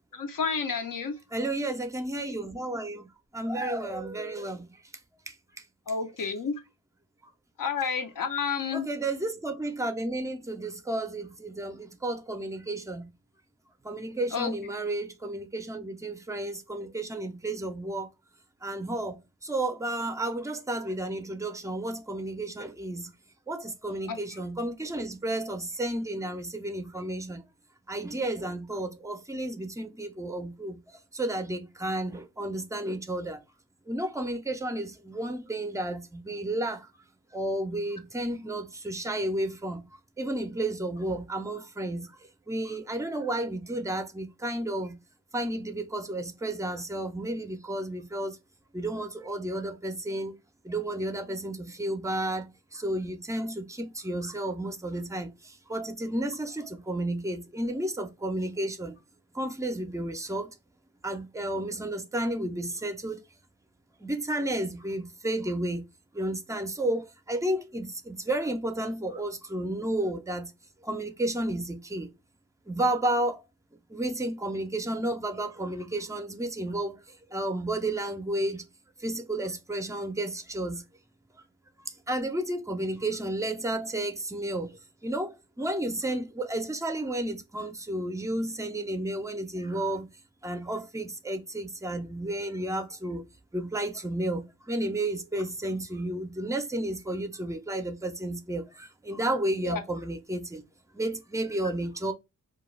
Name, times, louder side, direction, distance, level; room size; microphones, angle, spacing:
voice 1, 0.1-1.1 5.9-6.6 7.6-8.9 14.3-14.5 24.1-24.4 99.6-99.8, left 5 dB, 65° left, 0.6 m, -30 dB
voice 2, 1.3-4.7 5.3-5.4 8.7-13.1 13.8-18.1 18.6-23.1 23.5-27.4 27.9-30.8 31.1-33.4 33.9-36.9 37.3-39.8 40.2-42.1 42.5-45.0 45.3-48.4 48.7-50.4 50.6-59.0 59.3-60.5 61.0-63.2 64.0-65.9 66.1-70.5 70.8-72.1 72.7-73.4 73.9-78.7 79.0-80.8 82.1-90.1 90.4-93.2 93.5-100.6 100.9-102.1, right 1 dB, 10° right, 0.5 m, -32 dB
2.3 x 2.2 x 3.0 m
wide cardioid pair, 80°, 35 cm